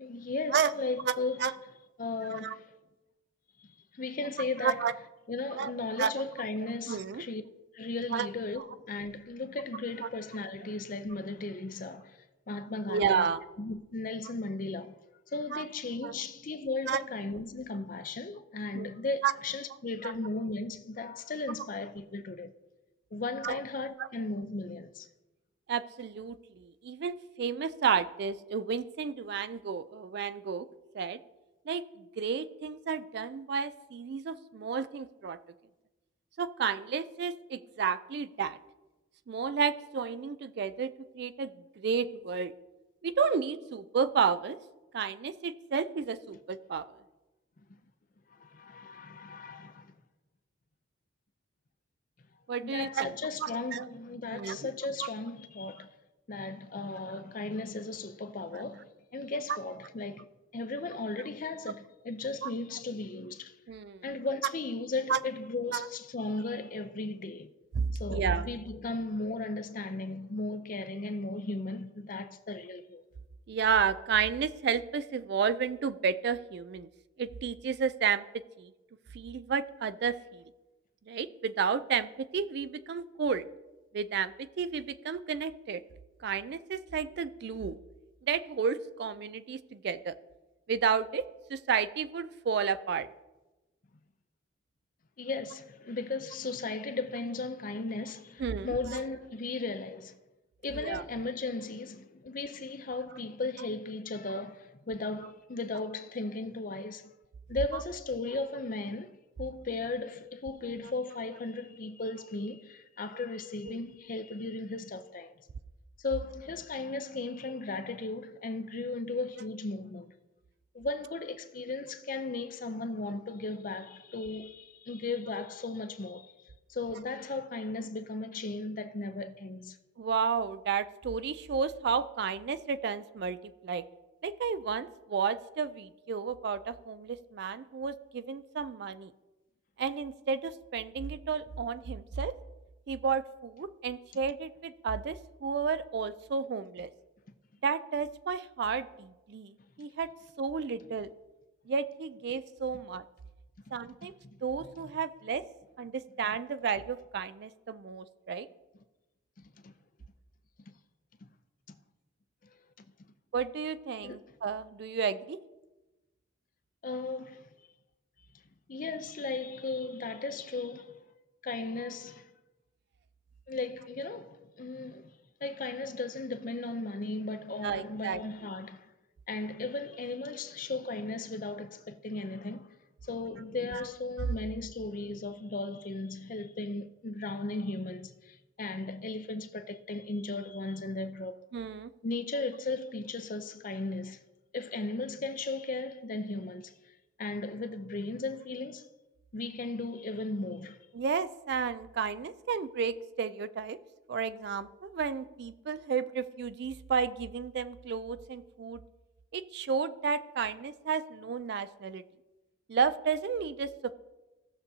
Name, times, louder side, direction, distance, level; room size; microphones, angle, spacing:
voice 1, 0.0-1.5 2.0-2.7 3.6-3.7 3.9-4.9 5.3-7.4 7.7-12.2 12.5-13.3 13.6-14.9 15.3-22.5 23.1-25.1 48.3-49.9 52.6-55.9 56.3-60.3 60.5-63.5 64.0-67.5 67.9-73.0 95.2-100.2 100.6-107.1 107.5-115.3 116.0-120.1 120.7-126.3 126.7-129.8 154.2-154.9 159.4-159.7 161.7-161.8 164.0-164.2 166.8-167.5 168.7-171.0 171.4-172.3 173.5-175.1 175.4-178.9 179.3-182.7 183.0-191.4 192.0-194.2 194.5-196.7 197.2-198.9 199.3-200.8, left 3 dB, 45° left, 0.5 m, -36 dB
voice 2, 4.6-4.9 5.6-5.7 6.0-6.1 6.9-7.2 8.1-8.3 12.9-13.4 15.5-15.6 16.0-16.1 16.9-17.0 18.7-18.9 19.2-19.3 23.4-23.6 24.0-24.1 25.7-30.7 30.9-31.2 31.7-31.8 32.2-35.4 36.4-38.6 39.3-42.5 43.0-44.6 44.9-46.8 52.5-53.1 53.4-53.9 54.3-54.6 62.4-62.5 63.7-64.0 65.1-65.2 65.7-65.8 67.7-68.5 73.5-76.9 77.2-78.2 78.6-78.7 79.1-80.4 81.1-83.5 83.9-85.8 86.2-87.8 88.2-90.1 90.7-91.2 91.5-93.1 98.4-98.7 100.7-101.0 107.7-107.8 130.0-133.4 133.6-133.8 134.2-139.1 139.8-142.3 142.9-146.9 147.6-150.1 150.4-151.1 151.7-153.0 153.7-154.1 154.4-155.4 155.8-158.5 163.3-165.4 177.6-178.2 191.5-191.9 200.9-203.8 204.1-208.8 209.3-212.0 212.7-213.7, right 6 dB, 55° right, 0.3 m, -31 dB
17.0 x 6.7 x 2.8 m
head